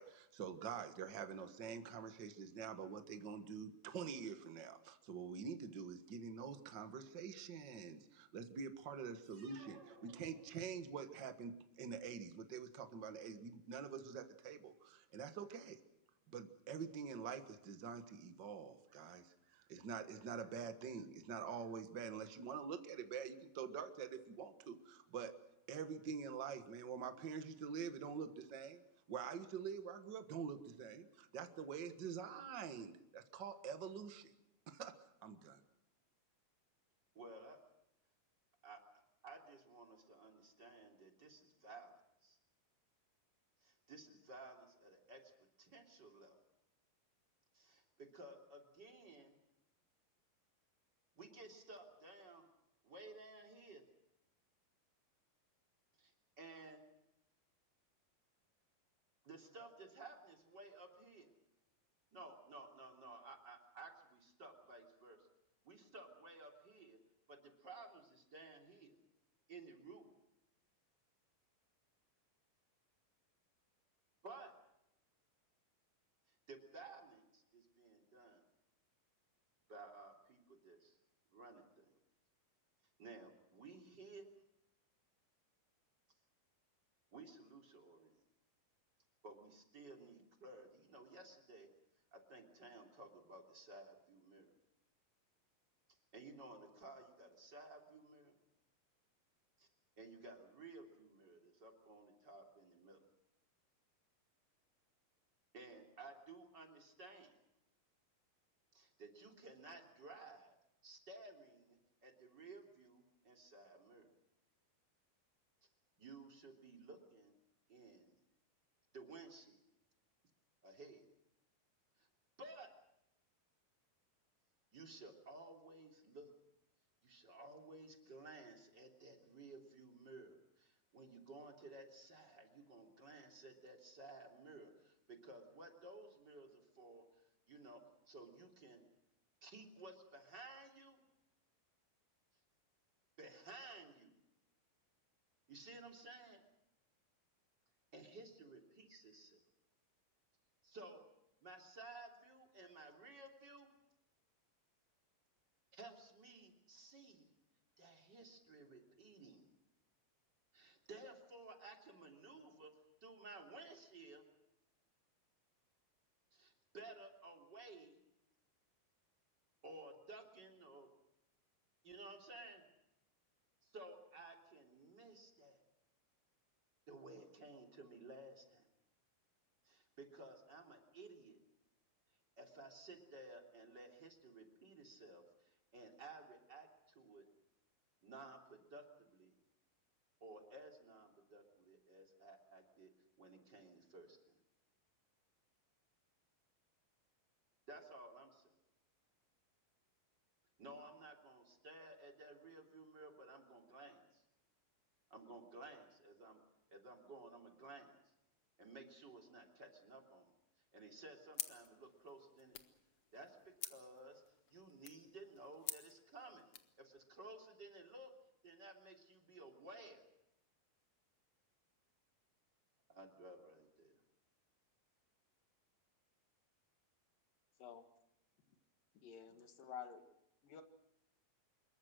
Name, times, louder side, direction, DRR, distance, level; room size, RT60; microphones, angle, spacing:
voice 1, 0.0-15.8 16.3-25.3 25.7-28.8 29.1-34.3 34.7-35.6, right 6 dB, 50° right, 8 dB, 1.5 m, -46 dB
sound 1, 9.2-11.1, right 4 dB, 70° right, 4.8 m, -62 dB
voice 2, 37.2-37.6 38.6-38.8 39.2-41.9 42.2-42.4 43.6-45.3 45.6-46.4 47.5-49.4 51.2-52.5 52.8-53.8 56.0-56.8 59.2-61.3 62.1-65.3 65.6-67.0 67.3-69.0 69.5-70.1 74.2-74.5 76.3-78.4 79.7-81.0 81.3-82.0 83.0-84.3 87.1-88.2 89.2-91.7 92.1-94.5 96.1-98.4 99.6-99.7 100.0-103.0 105.5-107.4 108.7-110.6 110.8-114.1 116.0-117.3 117.7-118.2 118.9-119.6 120.6-121.1 122.0-122.1 122.4-122.8 124.7-126.3 127.0-138.8 139.4-141.1 143.2-144.1 145.5-146.4 147.9-149.4 150.6-151.0 151.4-153.7 155.7-157.3 157.8-159.5 160.5-162.7 163.0-164.2 166.3-168.0 169.6-170.9 171.8-172.6 173.6-175.6 176.9-178.7 179.6-181.4 182.4-186.7 187.0-187.2 188.0-189.3 190.2-192.9 193.2-194.4 197.7-198.5 200.6-204.2 205.1-206.4 206.7-208.1 208.6-210.3 210.7-212.6 213.1-214.2 214.5-216.5 216.8-218.1 218.4-220.0 222.9-224.0, right 2 dB, 30° right, 3 dB, 3.6 m, -56 dB
sound 2, 211.3-216.7, left 8 dB, 55° left, 2.0 m, -50 dB
voice 3, 229.0-230.0 230.4-230.6, left 8 dB, 80° left, 8 dB, 3.5 m, -50 dB
26.0 x 22.0 x 6.4 m, 0.83 s
omnidirectional pair, 3.9 m